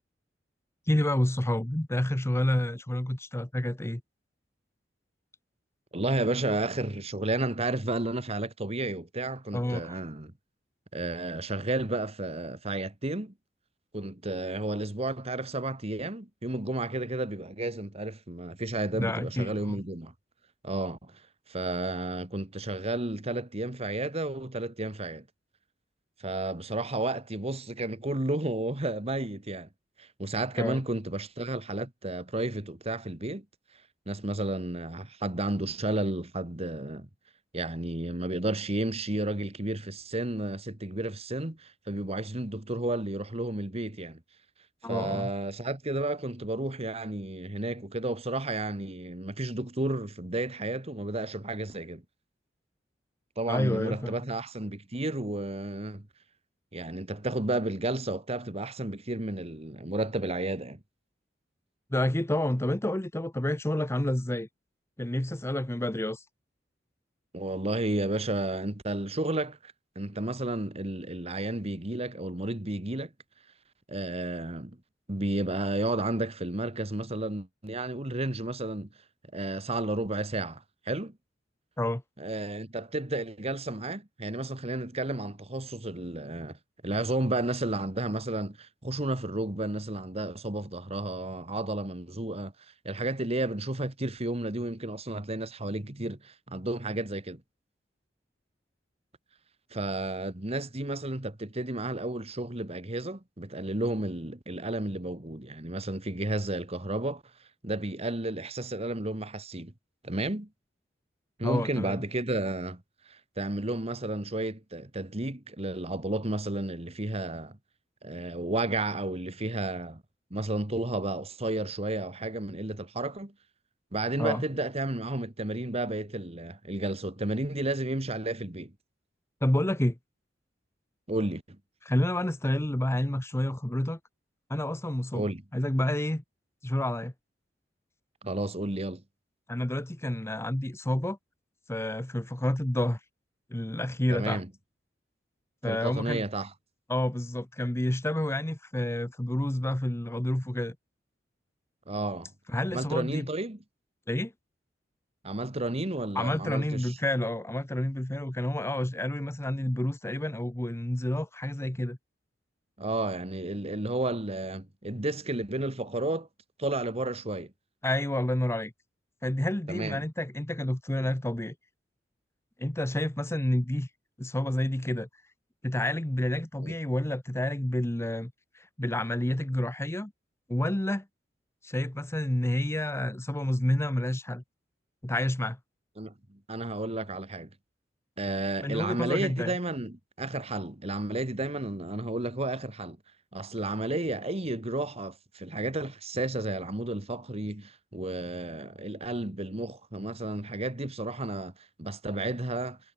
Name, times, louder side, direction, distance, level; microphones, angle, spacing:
voice 1, 0.9-4.0 9.5-10.0 18.9-19.8 30.6-30.8 44.8-45.3 53.5-54.2 61.9-64.5 65.0-66.2 81.8-82.0 111.4-112.0 124.2-124.4 129.4-130.0 131.8-134.0 134.5-135.2 135.5-136.2 136.6-137.1 139.5-141.2 141.7-143.0 143.5-144.4 145.6-146.2 146.9-150.8 152.5-153.3 154.1-154.3 156.1-162.0 167.8-168.7 169.2-171.5 172.6-173.9 174.2-175.1 175.6-180.1 180.5-181.1 181.6-184.4 185.0-185.6 188.6-189.5, left 1 dB, 15° left, 1.0 m, -29 dB
voice 2, 5.9-10.3 10.9-13.3 13.9-20.1 20.6-21.2 21.5-25.3 26.2-29.7 30.0-33.5 34.1-37.1 37.5-44.2 44.9-52.0 53.4-56.1 56.7-60.8 67.3-73.1 73.9-74.8 75.1-78.9 79.3-81.1 82.2-86.6 86.8-92.5 92.8-97.4 99.7-107.2 107.6-109.7 110.0-110.5 111.4-112.8 113.1-117.6 118.0-120.0 120.3-123.3 123.9-128.7 131.1-131.6 135.1-135.4 138.2-139.0 144.1-144.5 145.7-146.5 151.9-152.3 152.7-153.6 155.2-156.9 162.8-166.3 166.6-167.5 169.7-170.0 176.6-176.7 186.0-187.5 188.2-193.0 193.3-201.5 201.8-202.8, right 2 dB, 35° right, 2.1 m, -32 dB
head